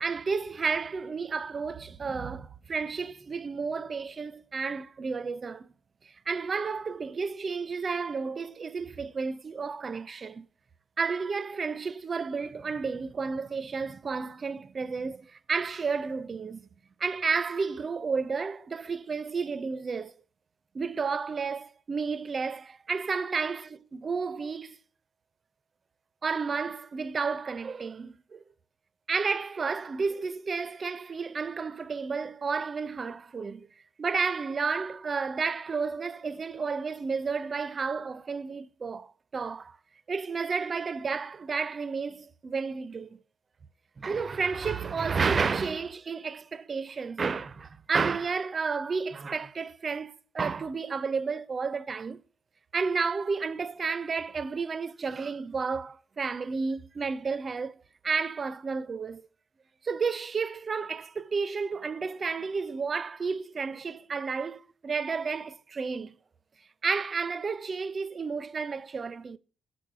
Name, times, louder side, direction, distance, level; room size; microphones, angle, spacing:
voice 1, 0.0-5.7 6.0-10.5 11.0-16.7 17.0-20.1 20.7-24.8 26.2-28.4 29.1-33.7 34.0-39.8 40.1-43.2 44.0-52.2 52.7-59.2 59.8-66.2 66.8-69.4, right 5 dB, 40° right, 0.5 m, -31 dB
6.1 x 4.6 x 4.8 m
supercardioid pair, 60°, 0 cm